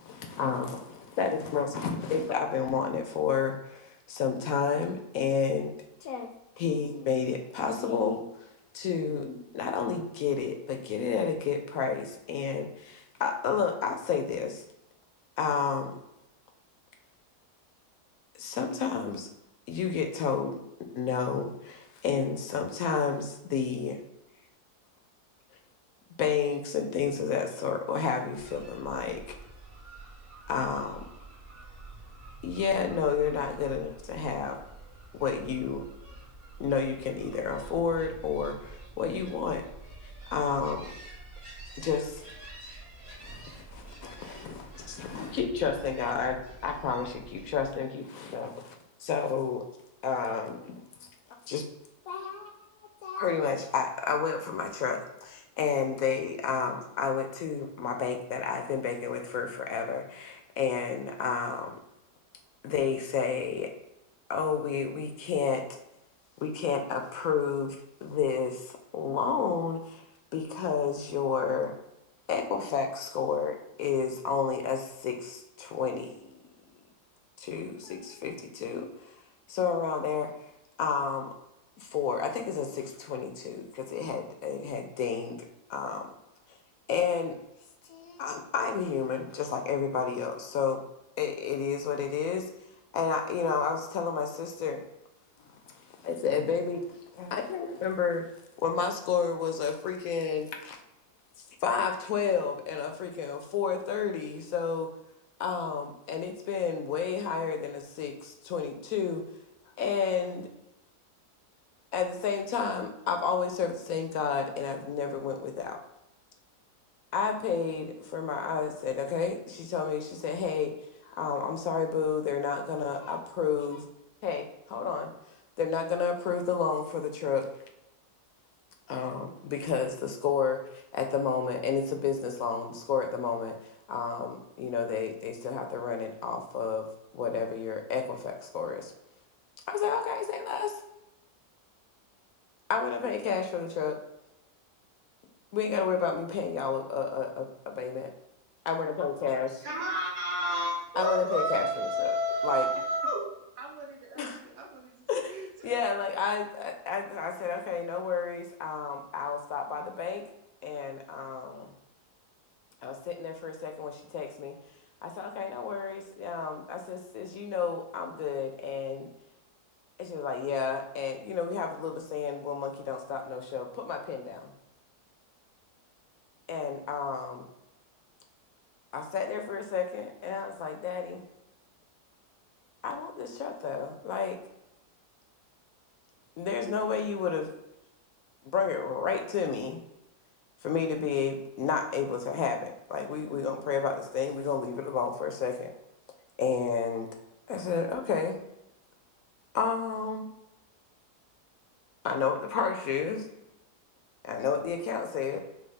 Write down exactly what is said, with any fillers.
Um, that is my subject. I've been wanting it for some time, and he made it possible to not only get it, but get it at a good price. And I, look, I'll say this. Um, sometimes you get told no, and sometimes the banks and things of that sort will have you feeling like, um, yeah, no, you're not good enough to have what you know you can either afford or what you want. Um, just keep trusting God. I promise you, keep trusting, keep, you know. So, um, just pretty much, I, I went for my truck, and they, um, I went to my bank that I've been banking with for forever, and um, they say, oh, we we can't we can't approve this loan because your Equifax score is only a six twenty-two, six fifty-two, so around there. Um, for I think it's a six twenty-two because it had it had dinged, um, and I'm, I'm human just like everybody else, so it, it is what it is. And I, you know, I was telling my sister, I said, baby, I can remember when my score was a freaking five twelve and a freaking four thirty. So, um, and it's been way higher than a six twenty-two. And at the same time, I've always served the same God, and I've never went without. I paid for my, I said, okay. She told me, she said, hey, um, I'm sorry, boo, they're not gonna approve. Hey, hold on. They're not gonna approve the loan for the truck um, because the score at the moment, and it's a business loan, the score at the moment, um, you know, they, they still have to run it off of whatever your Equifax score is. I was like, okay, say less. I'm gonna pay cash for the truck. We ain't gotta worry about me paying y'all a, a, a, a payment. I'm gonna pay cash. I'm gonna pay cash for the truck. Like, yeah, like I, I, I said, okay, no worries. Um, I'll stop by the bank, and um, I was sitting there for a second when she texted me. I said, okay, no worries. Um, I said, sis, you know I'm good, and and she was like, yeah, and you know we have a little saying, one monkey don't stop no show. Put my pen down. And um, I sat there for a second, and I was like, Daddy, I want this truck though. Like, there's no way you would have brought it right to me for me to be not able to have it. Like, we we gonna pray about this thing. We're gonna leave it alone for a second. And I said, okay. Um, I know what the price is. I know what the account said.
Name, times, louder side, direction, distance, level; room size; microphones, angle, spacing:
voice 1, 0.0-6.3 6.6-8.2 8.7-14.6 15.4-15.9 18.4-19.3 19.7-24.0 26.2-29.4 30.5-31.1 32.4-34.6 35.1-35.8 36.6-39.6 40.3-40.9 41.8-42.3 43.2-49.7 50.0-50.8 51.5-51.6 52.1-52.5 53.0-61.8 62.6-63.7 64.3-65.6 66.4-70.0 70.3-71.8 72.3-76.4 77.4-79.1 79.5-80.3 80.8-81.3 81.8-85.4 85.7-86.1 86.9-87.4 87.9-90.8 91.2-92.5 92.9-94.8 96.0-98.2 98.6-100.8 101.6-104.9 105.4-109.2 109.8-110.5 111.9-115.8 117.1-120.7 121.1-123.9 124.2-125.1 125.6-127.5 128.9-133.6 133.9-136.9 137.1-138.9 139.7-140.7 142.7-144.0 145.5-148.1 148.7-149.6 151.0-152.1 152.4-152.7 154.2-154.4 155.1-155.3 155.6-160.2 160.6-161.7 162.8-164.5 165.0-169.1 170.0-174.5 176.5-177.5 178.9-181.2 182.8-184.4 186.4-187.5 188.5-189.8 190.6-195.7 196.4-197.1 197.5-198.4 199.5-200.3 202.0-203.3 204.2-205.4, left 6 dB, 65° left, 0.9 m, -31 dB
sound 1, 28.3-47.7, right 2 dB, 45° right, 1.4 m, -48 dB
voice 2, 149.6-153.2, equal, 60° right, 1.7 m, -29 dB
voice 3, 153.6-156.1, right 3 dB, 80° right, 1.3 m, -46 dB
6.2 x 2.3 x 3.3 m
omnidirectional pair, 1.7 m